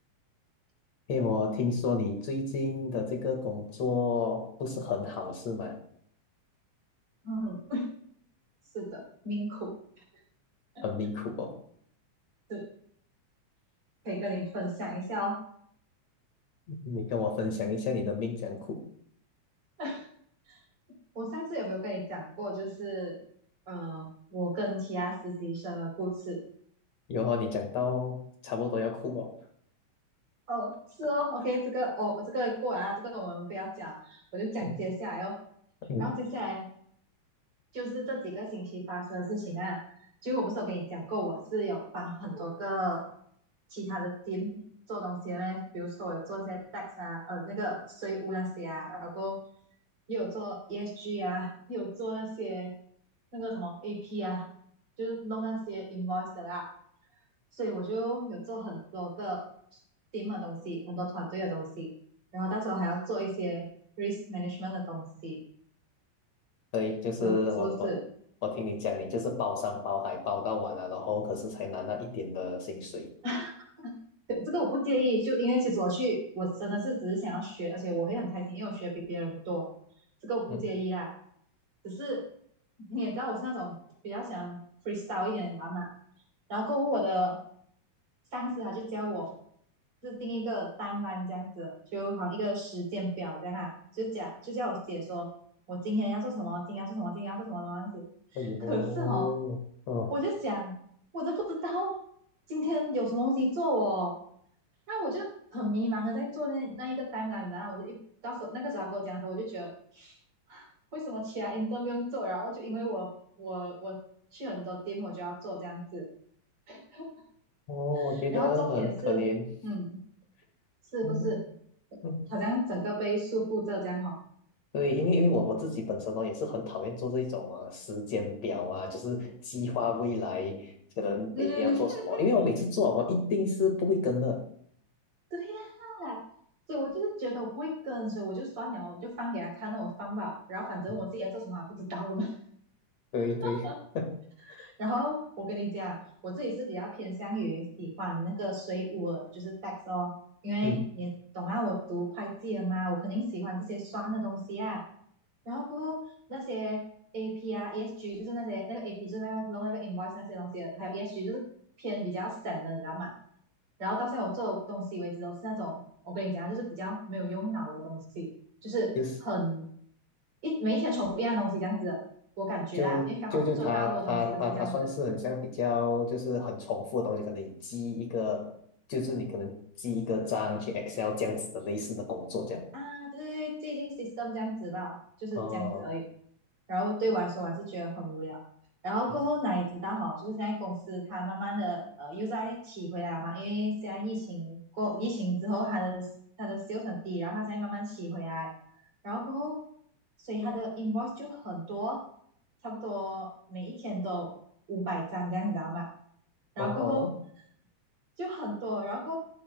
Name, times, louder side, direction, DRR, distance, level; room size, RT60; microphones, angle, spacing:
voice 1, 1.1-5.8 10.8-11.6 16.7-18.8 27.1-29.3 34.6-34.8 35.9-36.1 66.7-67.9 68.4-73.1 80.5-80.6 98.4-99.6 99.9-100.1 117.7-119.4 121.0-121.3 122.0-122.3 124.7-134.4 140.9-141.0 143.1-143.7 143.9-144.2 144.5-144.7 150.6-150.8 169.0-169.1 172.8-178.5 178.9-182.7 185.4-185.9 206.6-207.1, left 4 dB, 65° left, 3 dB, 2.8 m, -31 dB
voice 2, 7.2-7.9 8.7-9.7 10.8-10.9 12.5-12.6 14.0-15.4 19.8-20.1 20.5-20.6 21.1-23.2 23.7-26.4 30.5-30.7 31.0-35.4 36.0-36.7 37.7-39.8 40.2-43.0 43.7-44.6 44.9-49.4 50.1-52.7 53.3-54.4 55.0-56.7 57.5-59.4 60.1-61.9 62.3-63.7 64.0-65.4 67.2-68.0 73.2-73.5 73.8-73.9 74.3-79.7 80.2-81.1 81.8-82.2 82.9-83.7 84.0-84.6 84.8-85.9 86.5-87.4 88.3-89.3 90.0-95.3 95.7-98.0 98.3-99.3 100.1-100.7 101.1-102.0 102.5-104.2 104.9-108.0 108.2-110.1 110.5-110.7 110.9-113.1 113.4-114.0 114.3-116.1 116.7-117.1 118.3-119.3 119.6-120.0 120.9-121.4 122.3-124.1 131.3-132.4 135.3-136.2 136.7-142.3 143.4-143.7 144.6-146.0 146.2-150.1 150.4-154.8 155.4-156.0 156.3-156.8 157.1-161.4 161.8-163.1 163.8-168.3 168.6-169.6 170.4-172.0 172.4-174.7 182.7-186.0 186.7-188.4 188.8-196.1 196.4-198.5 199.0-199.6 200.2-202.0 202.6-204.3 204.7-205.9 206.6-207.1 208.2-209.2, equal, 50° right, 0 dB, 4.5 m, -33 dB
14.0 x 12.0 x 2.2 m, 0.63 s
omnidirectional pair, 3.3 m